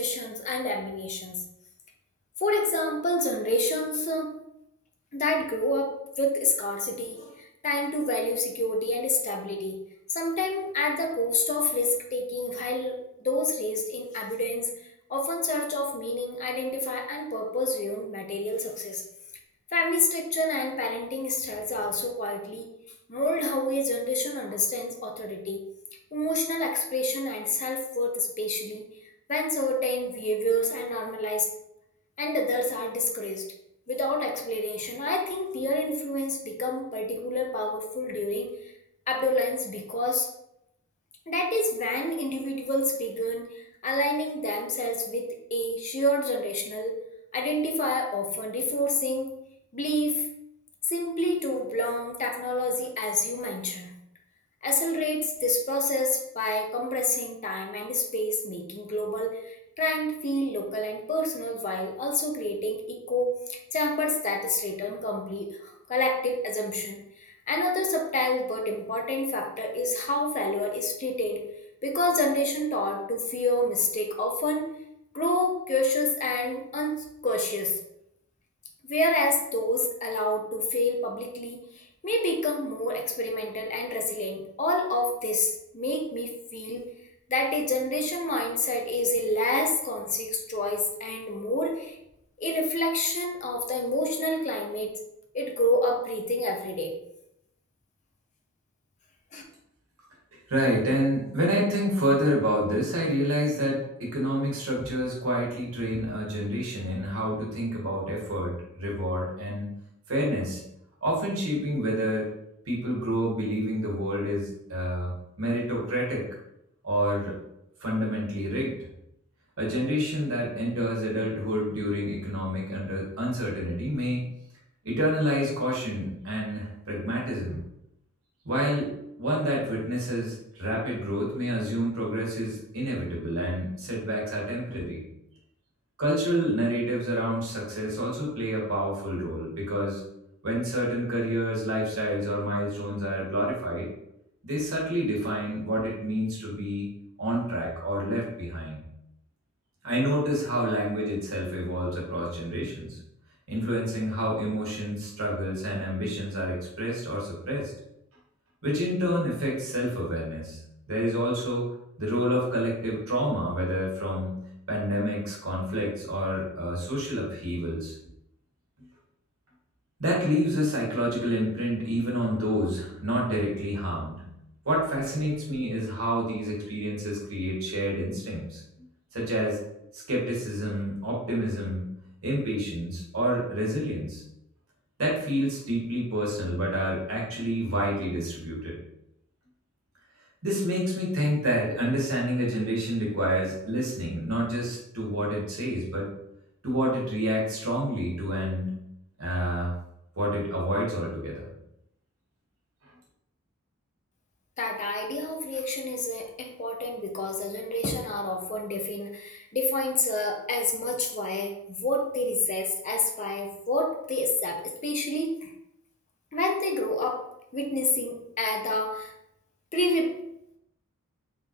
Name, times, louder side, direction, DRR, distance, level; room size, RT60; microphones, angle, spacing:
voice 1, 0.0-1.4 2.4-4.3 5.1-9.7 10.1-14.7 15.1-19.0 19.7-22.7 23.1-25.6 26.1-28.8 29.3-31.5 32.2-33.4 33.9-38.5 39.1-40.3 41.3-45.2 45.5-47.0 47.3-49.3 49.7-50.3 50.9-53.9 54.6-71.4 71.8-74.7 75.1-77.8 78.8-86.8 87.3-92.0 92.4-94.9 95.3-96.9 99.3-99.4 204.6-215.5 216.3-217.2 217.5-219.1 219.7-220.1, left 1 dB, 35° left, 2 dB, 0.6 m, -28 dB
voice 2, 100.5-109.7 110.1-110.6 111.0-112.3 112.7-116.2 116.8-117.4 117.8-118.7 119.6-124.2 124.8-127.6 128.4-128.9 129.2-135.0 136.0-140.0 140.4-143.9 144.4-146.9 147.2-148.8 149.8-153.0 153.5-157.7 158.6-160.6 160.9-161.7 162.0-164.4 164.7-168.0 170.0-174.3 174.6-178.6 179.1-179.6 179.9-181.9 182.2-184.2 185.0-188.8 190.4-196.1 196.6-198.7 199.2-199.7 200.2-201.5, equal, 85° right, -2 dB, 1.4 m, -28 dB
3.6 x 2.5 x 4.3 m, 0.79 s
head